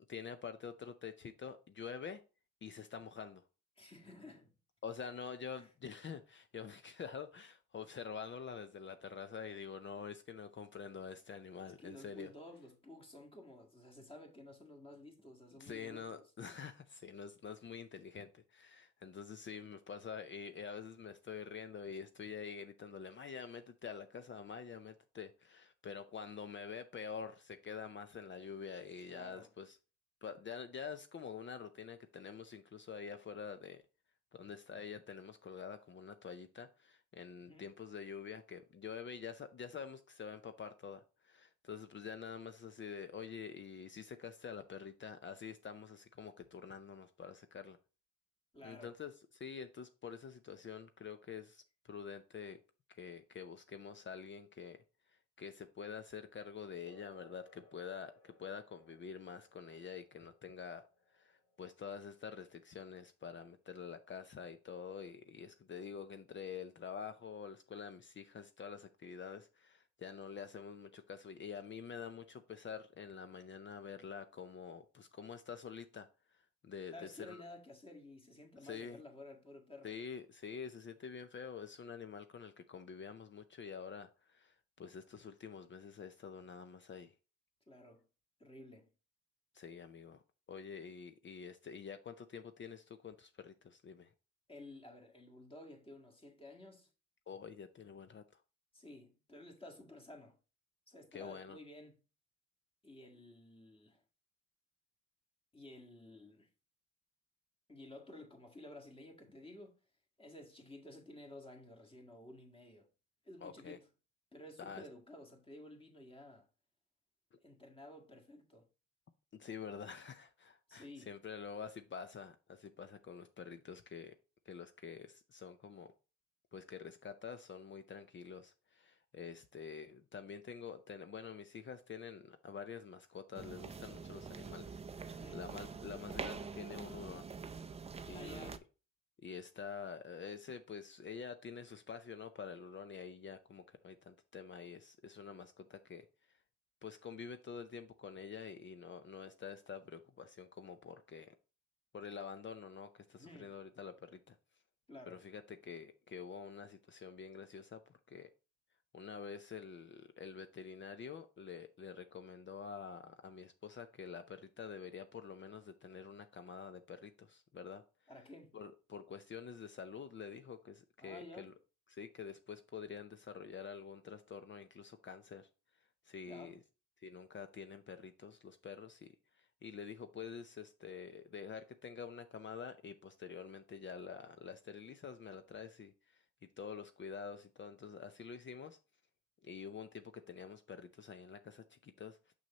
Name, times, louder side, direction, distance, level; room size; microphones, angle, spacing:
voice 1, 0.1-2.2 2.6-3.4 4.8-12.3 15.6-29.8 30.2-33.8 34.3-47.8 48.6-52.6 52.9-54.8 55.4-60.9 61.1-76.1 76.6-77.4 78.6-79.0 79.8-87.1 89.5-90.2 90.5-94.1 97.3-98.4 101.1-101.6 113.4-113.8 114.6-114.8 119.3-124.1 124.5-125.9 126.5-137.2 138.1-138.6 139.2-146.1 146.8-151.3 151.9-154.4 155.1-157.8 158.1-158.3 158.9-167.8 168.5-171.5 171.9-175.5 176.0-176.6 177.0-179.1 179.4-186.2 186.6-188.8 189.4-192.2, left 6 dB, 40° left, 0.5 m, -47 dB
voice 2, 3.8-4.6 5.6-5.7 11.8-16.3 29.1-29.5 37.5-37.7 48.5-48.9 76.9-79.9 87.7-88.1 88.4-88.9 94.5-96.9 98.7-100.4 100.9-102.0 102.8-104.0 105.5-106.5 107.7-109.7 110.2-112.9 113.2-113.9 114.3-116.5 117.4-118.7 120.7-121.1 135.1-135.4 138.1-138.6 153.2-153.5 154.9-155.2 168.1-168.6 171.0-171.5 176.2-176.6, left 1 dB, 20° left, 1.6 m, -53 dB
sound 1, 56.9-64.9, left 3 dB, 55° left, 1.9 m, -65 dB
sound 2, 133.3-138.6, right 5 dB, 20° right, 0.4 m, -45 dB
6.2 x 5.5 x 2.9 m
cardioid pair, 90°, 30 cm